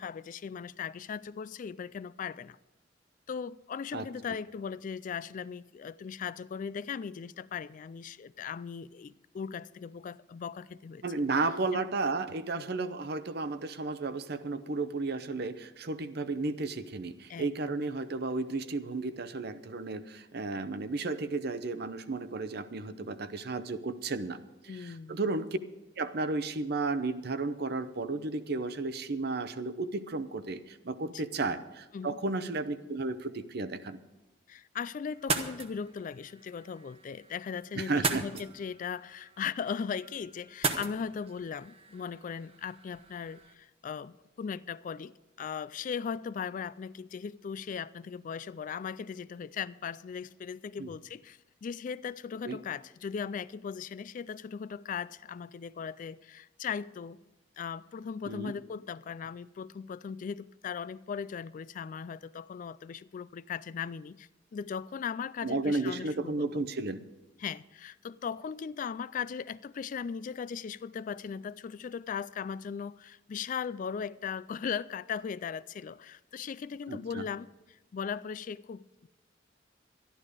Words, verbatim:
ভাবে যে সেই মানুষটা আগে সাহায্য করছে, এবার কেন পারবে না? তো অনেক সময় কিন্তু আচ্ছা। তারা একটু বলে যে, যে আসলে আমি আ তুমি সাহায্য করোনি দেখে আমি এই জিনিসটা পারিনি। আমি স আমি এই ওর কাছ থেকে বোকা বকা খেতে মানে হয়েছে। না এর বলাটা এটা জি, আসলে হয়তোবা আমাদের সমাজ ব্যবস্থা এখনো পুরোপুরি আসলে সঠিকভাবে নিতে শেখেনি। এই একদম। কারণেই হয়তোবা ওই দৃষ্টিভঙ্গিতে আসলে এক ধরনের অ্যা মানে বিষয় থেকে যায় যে মানুষ মনে করে যে আপনি হয়তোবা তাকে সাহায্য করছেন না। হুম, তো ধরুন কেউ যদি আপনার ওই সীমা নির্ধারণ করার পরও যদি কেউ আসলে সীমা আসলে অতিক্রম করে বা করতে জি। চায়, হু, হু। তখন আসলে আপনি কিভাবে প্রতিক্রিয়া দেখান? আসলে তখন কিন্তু বিরক্ত লাগে সত্যি কথা বলতে। দেখা যাচ্ছে যে বেশিরভাগ ক্ষেত্রে এটা হয় কি যে আমি হয়তো বললাম, মনে করেন আপনি আপনার আ কোনো একটা কলিগ আ সে হয়তো বারবার আপনাকে যেহেতু সে আপনার থেকে বয়সে বড়, আমার ক্ষেত্রে যেটা হয়েছে আমি পার্সোনাল এক্সপেরিয়েন্স থেকে হুম, বলছি যে সে তার ছোটখাটো জি, কাজ যদি আমরা একই পজিশনে সে তার ছোটখাটো কাজ আমাকে দিয়ে করাতে চাইতো। আ ১ম, ১ম হুম, হয়তো করতাম। কারণ আমি ১ম, ১ম যেহেতু তার অনেক পরে জয়েন করেছে আমার হয়তো তখনও অত বেশি পুরোপুরি কাজে নামিনি। কিন্তু যখন আমার কাজের প্রেশার অনেক অর্গানাইজেশনে শুরু তখন হতো নতুন ছিলেন। হ্যাঁ, তো তখন কিন্তু আমার কাজের এত প্রেশার আমি নিজের কাজে শেষ করতে পারছি না। তার ছোট, ছোট টাস্ক আমার জন্য বিশাল বড় একটা গলার কাঁটা হয়ে দাঁড়াচ্ছিল। তো সেক্ষেত্রে কিন্তু আচ্ছা। বললাম, বলার পরে সে খুব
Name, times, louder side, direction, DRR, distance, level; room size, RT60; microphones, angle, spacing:
voice 1, 0.0-2.6 3.3-11.0 11.7-11.9 12.5-12.7 17.3-17.7 24.7-25.1 31.0-31.3 31.9-32.2 34.5-57.2 57.6-66.6 67.4-79.1, left 6 dB, 45° left, 18 dB, 0.3 m, -38 dB
voice 2, 11.0-24.4 24.7-25.5 26.0-34.0 37.8-38.2 50.8-50.9 52.5-52.6 58.3-58.5 65.4-67.0 76.9-77.3, right 3 dB, 60° right, 12 dB, 0.7 m, -33 dB
sound 1, 35.1-43.5, right 4 dB, 35° right, 0.9 m, -38 dB
12.5 x 11.5 x 5.0 m, 1.1 s
head